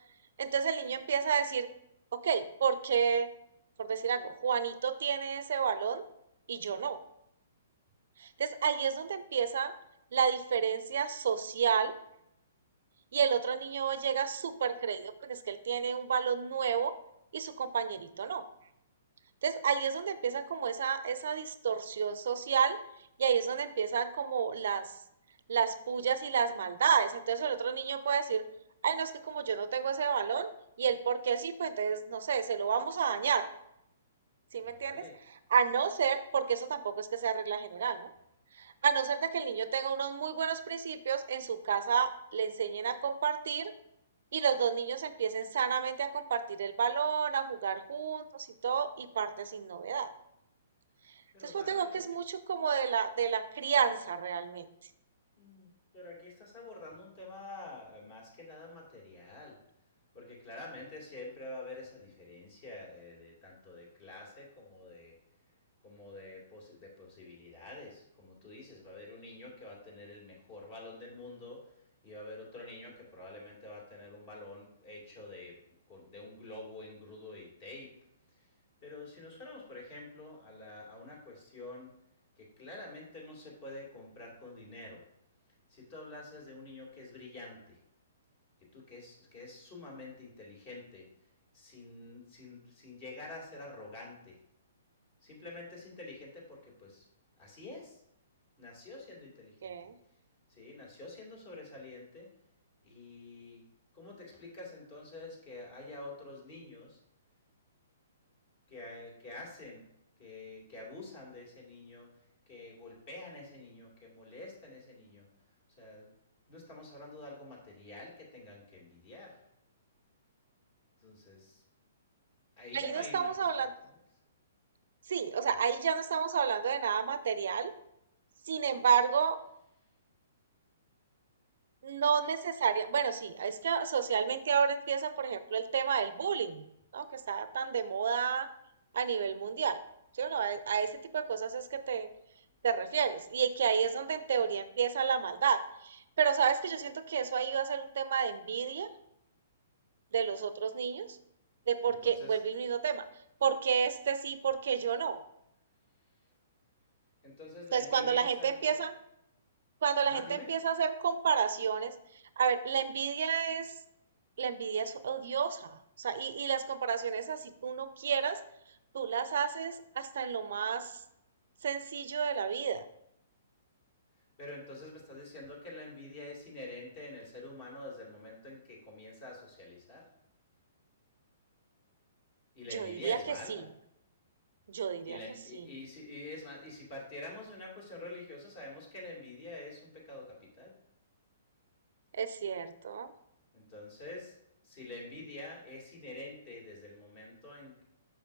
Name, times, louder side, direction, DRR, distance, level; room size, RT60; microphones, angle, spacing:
voice 1, 0.4-1.7 2.1-3.3 3.8-6.0 6.5-7.0 8.2-9.7 10.1-11.9 13.1-16.9 17.3-18.4 19.4-22.8 23.2-24.9 25.5-28.5 28.8-30.5 30.8-33.5 34.5-35.1 35.5-38.1 38.6-43.7 44.3-48.3 48.6-50.1 51.4-54.7 99.6-100.0 122.7-123.7 125.1-127.7 128.5-129.4 131.8-138.5 138.9-139.8 140.1-142.1 142.6-148.9 150.1-151.2 151.7-153.1 153.4-155.2 157.7-158.9 159.8-161.9 162.4-163.7 164.4-168.4 168.9-171.0 171.6-172.9 182.7-183.6 184.7-185.2 185.6-185.7 192.1-193.1, right 7 dB, 60° right, 13 dB, 0.4 m, -30 dB
voice 2, 34.6-35.1 51.3-52.1 55.4-59.6 60.1-65.1 65.8-71.7 72.0-75.6 75.9-77.9 78.4-78.5 78.8-82.0 82.4-85.0 85.7-87.8 88.7-91.0 91.5-94.4 95.2-97.0 97.4-98.0 98.6-99.7 100.5-102.3 102.8-103.6 103.9-107.0 108.7-109.8 110.2-112.1 112.5-115.3 115.8-116.1 116.5-119.4 121.0-121.6 122.6-123.3 151.8-152.4 157.2-158.8 159.9-160.5 174.4-180.0 182.5-183.6 185.0-190.7 193.5-194.4 194.6-197.8, left 2 dB, 40° left, -2 dB, 2.5 m, -47 dB
7.0 x 5.8 x 2.6 m, 0.77 s
figure-of-eight pair, 125°, 0 cm